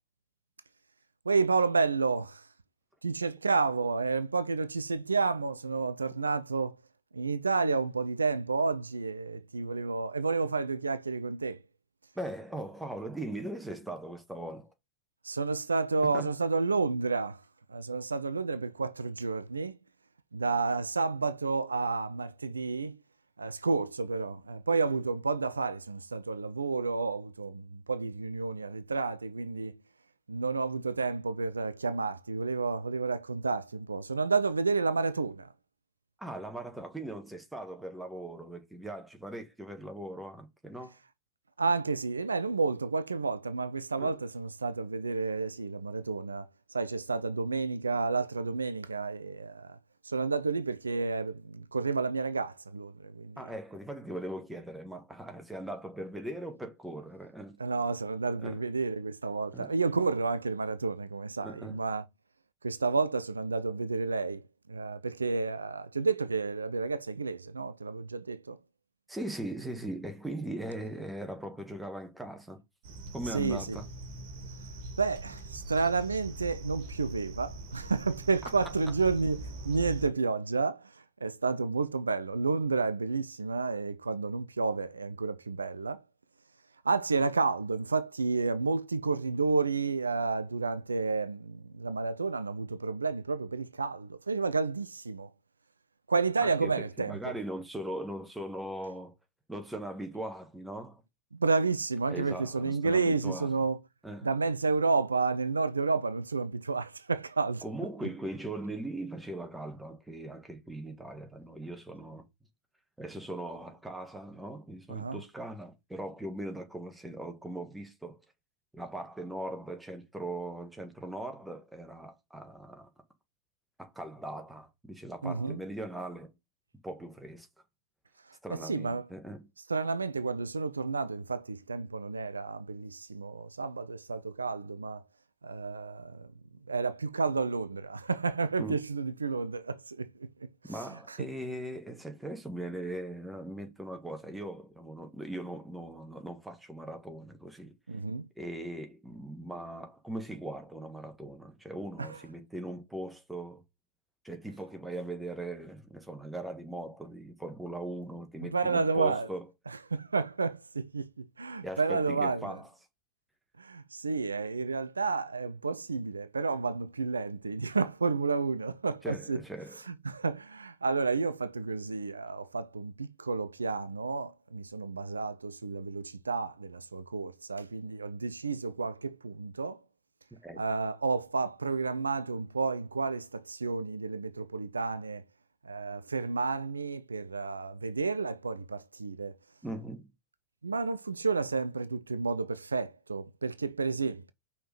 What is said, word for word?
Uè Paolo Bello, ti cercavo, è un po' che non ci sentiamo, sono tornato in Italia un po' di tempo oggi e ti volevo, e volevo fare due chiacchiere con te. Beh, oh Paolo, dimmi, dove sei stato questa volta? Sono stato, sono stato a Londra, eh, sono stato a Londra per quattro giorni, da sabato a martedì, eh, scorso però. Eh, poi ho avuto un po' da fare, sono stato al lavoro, ho avuto un po' di riunioni arretrate, quindi non ho avuto tempo per chiamarti, volevo, volevo raccontarti un po'. Sono andato a vedere la maratona. Ah, la maratona, quindi non sei stato per lavoro, perché viaggi parecchio per lavoro anche, no? Anche sì, eh, beh, non molto, qualche volta, ma questa Eh, volta sono stato a vedere, sì, la maratona. Sai, c'è stata domenica, l'altra domenica, e eh, sono andato lì perché eh, correva la mia ragazza a Londra, quindi... Ah, ecco, difatti ti volevo chiedere, ma ah, sei andato per vedere o per correre? Eh, No, sono andato per Eh, vedere questa eh, volta. Io corro anche le maratone, come eh, sai, eh. ma questa volta sono andato a vedere lei, eh, perché eh, ti ho detto che la mia ragazza è inglese, no? Te l'avevo già detto. Sì, sì, sì, sì, e quindi eh, era proprio giocava in casa. Com'è Sì, sì. andata? Beh, stranamente non pioveva, per quattro giorni niente pioggia, è stato molto bello. Londra è bellissima e quando non piove è ancora più bella. Anzi, era caldo, infatti eh, molti corridori eh, durante mm, la maratona hanno avuto problemi proprio per il caldo. Faceva caldissimo. Qua in Italia Anche com'è il perché magari tempo? non sono, non sono, non sono abituati, no? Bravissimo, anche perché Esatto, sono non sono inglesi, abituati. sono Eh. da mezza Europa, nel nord Europa non sono abituati al caldo. Comunque in quei giorni lì faceva caldo anche, anche qui in Italia da noi. Io sono, adesso sono a casa, no? Quindi sono in Ah. Toscana, però più o meno da come, se- ho come ho visto la parte nord, centro, centro-nord era ah, accaldata, invece la parte Mhm. meridionale un po' più fresca, Eh sì, ma stranamente. eh. stranamente quando sono tornato, infatti il tempo non era bellissimo, sabato è stato caldo, ma eh, era più caldo a Londra, mi è Mm. piaciuto di più Londra, sì. Ma eh, senti, adesso mi viene in mente una cosa, io, diciamo, non, io non, non- non faccio maratone così, Mhm. e- ma come si guarda una maratona? Cioè uno si mette in un posto, cioè tipo che vai a vedere, ne so, una gara di moto, di Formula uno, ti metti in Bella un domanda. posto Sì, e bella aspetti che domanda. passi. Sì, eh, in realtà è un po' simile, però vanno più lenti di una Formula uno. Cioè, Sì. cioè, Allora, io ho fatto così, eh, ho fatto un piccolo piano, mi sono basato sulla velocità della sua corsa, quindi ho deciso qualche punto, eh, eh, ho fa- programmato un po' in quale stazioni delle metropolitane eh, fermarmi per eh, vederla e poi ripartire. mhm, Ma non funziona sempre tutto in modo perfetto, perché per esempio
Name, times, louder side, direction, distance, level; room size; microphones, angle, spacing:
voice 1, 1.3-2.5 3.0-6.7 7.1-11.6 15.2-17.4 17.7-19.8 20.3-23.0 23.4-29.8 30.3-35.5 41.6-49.8 50.0-53.4 57.6-62.0 62.6-64.4 64.7-68.6 73.3-73.8 75.0-86.0 86.8-95.3 96.1-97.2 101.3-103.8 104.2-107.6 114.9-115.2 125.2-125.6 128.3-129.1 129.7-135.0 135.4-136.3 136.7-140.3 140.9-141.2 147.9-148.3 152.0-152.2 158.4-159.3 159.7-162.6 163.6-169.4 169.9-179.8 180.6-185.2 185.6-189.3 190.6-194.3, right 4 dB, 75° right, 0.4 m, -31 dB
voice 2, 12.1-14.7 16.1-16.3 36.2-40.9 44.0-44.1 53.4-57.6 58.4-58.6 59.5-59.7 61.4-61.8 69.1-72.6 73.1-73.9 96.4-99.1 99.5-101.0 102.1-103.5 104.0-104.3 107.6-112.2 113.0-118.2 118.7-122.9 123.8-126.3 126.8-127.5 128.4-129.4 138.6-138.8 140.6-147.7 148.4-153.6 154.2-159.4 161.6-162.7 169.0-169.8 180.4-180.6 189.6-190.1, right 1 dB, 5° right, 1.6 m, -40 dB
sound 1, 72.8-80.1, right 1 dB, 50° right, 1.9 m, -43 dB
5.5 x 4.2 x 4.9 m
figure-of-eight pair, 90°, 0 cm